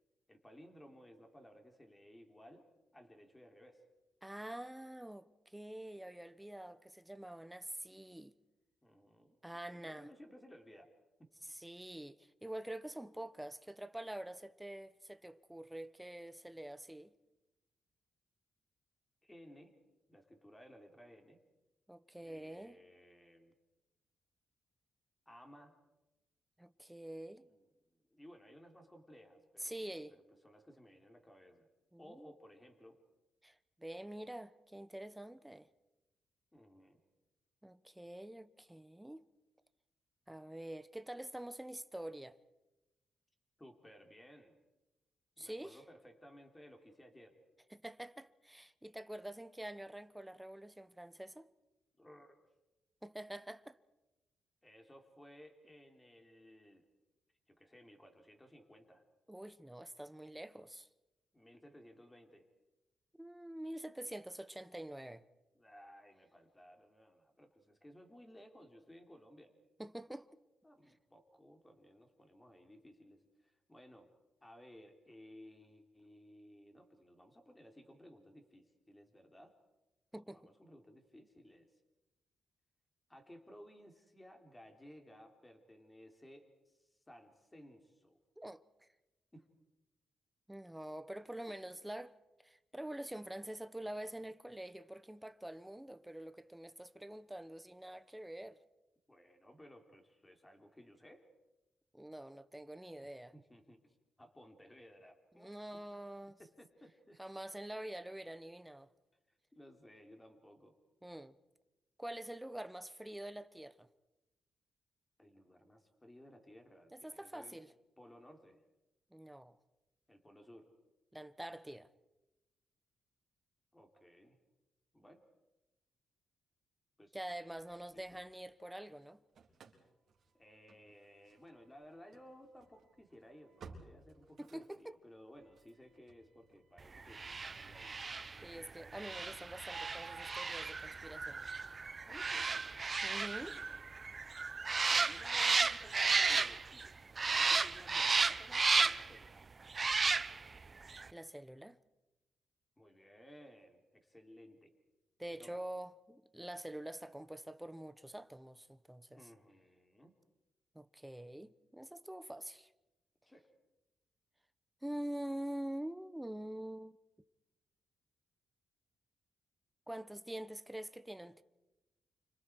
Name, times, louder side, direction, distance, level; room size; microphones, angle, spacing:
voice 1, 0.3-2.7 2.9-3.8 8.8-10.9 11.2-11.3 19.2-19.7 20.1-21.4 22.2-23.5 25.3-25.8 27.5-27.7 28.1-31.7 32.0-33.0 36.5-37.0 43.6-44.6 45.4-47.3 52.0-52.3 54.6-56.8 57.5-59.0 61.3-62.4 65.5-69.6 70.6-74.1 74.4-79.5 80.1-81.7 83.1-88.2 89.3-89.5 91.4-91.5 99.1-101.3 103.0-105.8 106.4-107.2 109.5-110.8 115.2-117.6 118.0-118.6 120.1-120.7 123.7-124.4 124.9-125.2 127.0-127.2 127.9-128.2 130.3-138.1 142.0-142.9 143.3-143.9 144.9-147.0 147.3-149.5 152.8-154.7 155.3-155.6 159.1-160.1 163.3-163.5, equal, 15° left, 3.9 m, -58 dB
voice 2, 4.2-8.3 9.4-10.1 11.4-17.1 21.9-22.8 26.6-27.5 29.6-30.1 31.9-32.3 33.4-35.7 37.6-39.2 40.3-42.4 45.4-45.8 47.7-51.5 53.0-53.8 59.3-60.9 63.2-65.2 69.8-70.3 80.1-80.5 88.4-88.9 90.5-92.2 92.4-98.6 101.9-103.3 105.3-106.4 107.2-108.9 111.0-111.4 112.0-113.9 116.9-117.7 119.1-119.6 121.1-121.9 127.1-129.2 134.4-135.0 138.4-141.4 143.0-143.5 151.1-151.8 155.2-159.2 160.7-162.7 164.8-167.0 169.9-171.4, right 1 dB, 5° right, 1.1 m, -46 dB
Engine starting / Slam, 127.3-128.7 129.0-142.1, right 4 dB, 65° right, 4.0 m, -62 dB
sound 1, 137.1-146.9 147.2-149.2 149.7-150.6 150.9-151.0, right 4 dB, 35° right, 0.8 m, -33 dB
29.5 x 26.0 x 4.8 m
cardioid pair, 90°, 0 cm